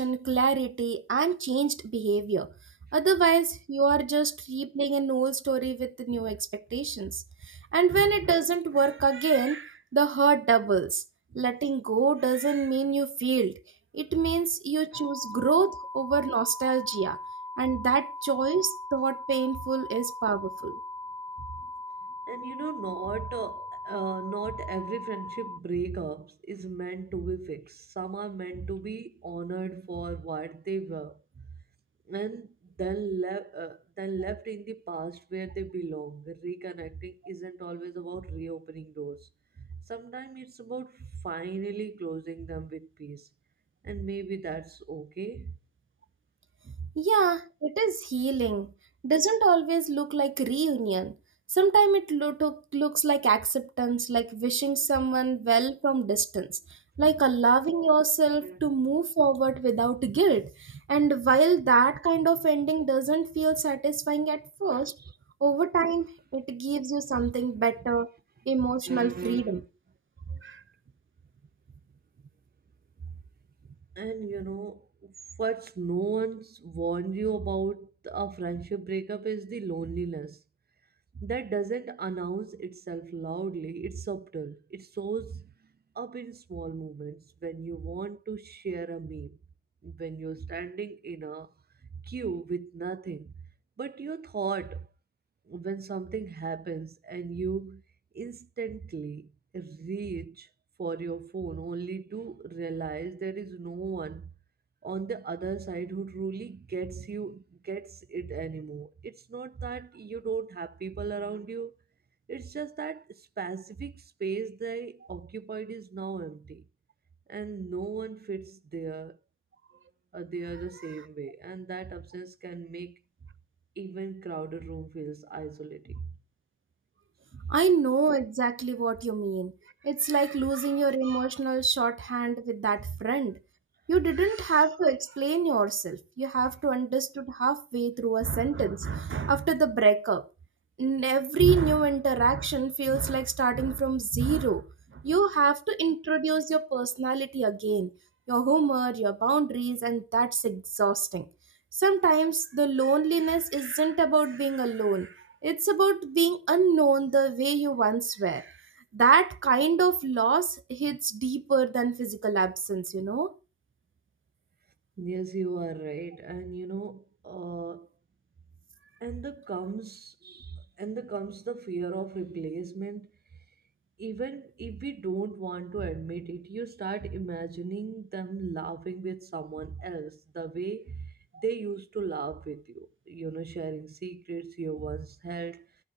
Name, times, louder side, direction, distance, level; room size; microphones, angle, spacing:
voice 1, 0.0-2.5 2.9-7.2 7.5-11.0 11.3-13.6 13.9-17.2 17.6-20.8 47.0-48.7 49.0-51.1 51.5-56.5 57.0-64.9 65.4-68.1 68.5-69.6 70.4-70.6 127.5-129.5 129.8-133.4 133.9-140.2 140.8-144.6 145.0-147.9 148.3-151.3 151.8-155.1 155.4-158.5 158.9-163.3 181.3-181.4, right 6 dB, 85° right, 1.1 m, -25 dB
sound 1, 14.9-25.6, left 1 dB, 15° left, 1.3 m, -39 dB
voice 2, 22.3-31.2 32.1-39.3 39.9-43.3 43.8-45.5 46.6-46.7 58.4-58.6 65.0-65.1 67.1-67.3 68.6-69.6 70.3-70.4 74.0-75.1 75.4-80.4 81.1-85.4 85.9-89.4 89.8-91.5 92.0-93.3 93.8-94.9 95.5-97.8 98.1-99.3 99.5-100.5 100.8-104.3 104.8-111.7 112.3-116.6 117.3-119.2 120.1-122.9 123.8-126.0 127.3-127.5 165.0-167.9 169.0-173.1 174.0-181.1 181.4-185.7, right 5 dB, 55° right, 0.7 m, -36 dB
14.5 x 8.0 x 6.0 m
wide cardioid pair, 100°, 20 cm